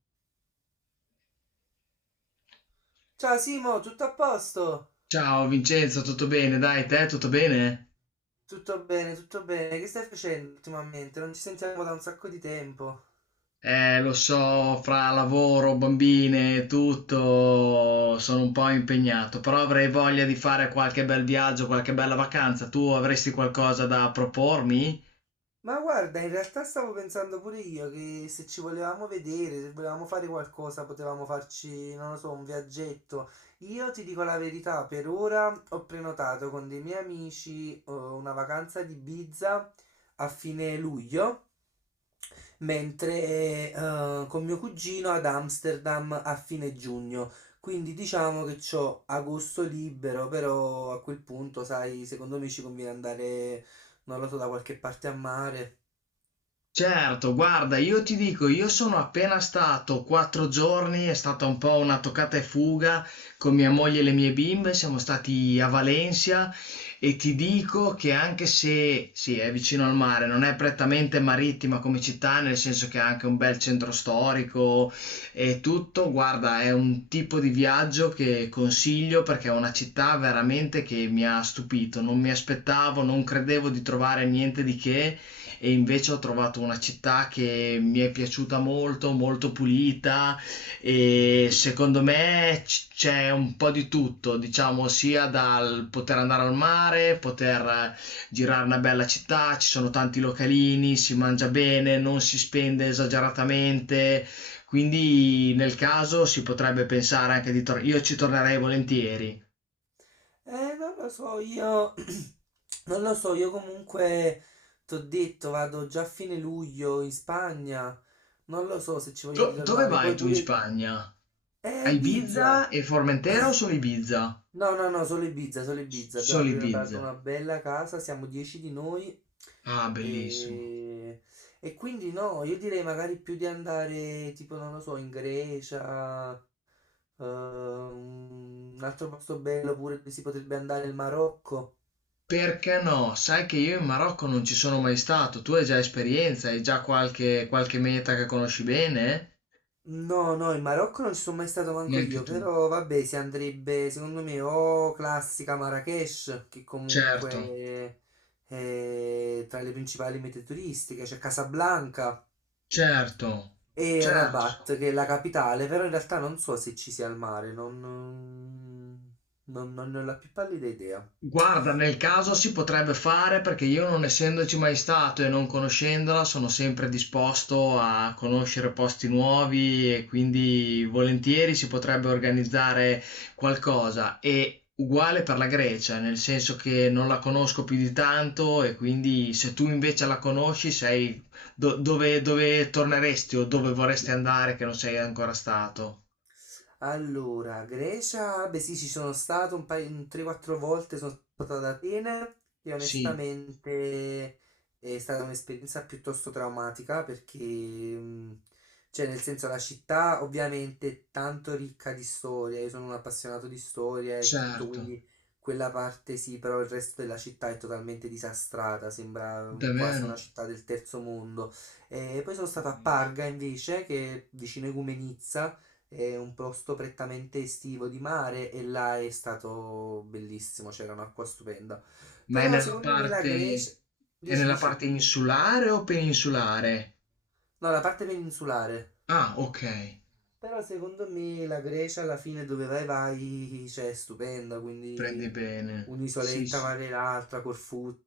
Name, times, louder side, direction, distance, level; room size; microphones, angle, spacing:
voice 1, 3.2-4.8 8.5-13.0 25.6-39.7 40.2-41.4 42.3-55.7 110.5-112.3 112.9-117.9 118.5-120.4 121.6-122.6 123.3-123.5 124.5-129.1 130.0-136.4 137.2-141.6 149.9-157.9 158.5-162.1 163.8-169.1 169.5-171.0 196.4-201.1 201.5-202.3 202.6-204.3 204.8-208.3 208.7-215.0 215.4-225.5 225.9-233.7 234.2-234.7 237.6-238.8 240.4-245.3 245.9-247.9, right 1 dB, 15° right, 0.5 m, -32 dB
voice 2, 5.1-7.8 13.6-25.0 56.7-109.4 119.4-121.1 121.8-124.3 125.9-127.0 129.7-130.6 142.3-149.2 151.9-152.4 156.9-157.5 162.7-163.5 164.0-164.3 171.2-184.5 184.8-195.9 202.8-203.1 214.2-214.9 219.6-220.1 232.3-233.6 234.3-236.9 239.1-239.9 245.0-245.9 246.2-246.6, left 4 dB, 45° left, 0.3 m, -24 dB
2.4 x 2.4 x 2.2 m
head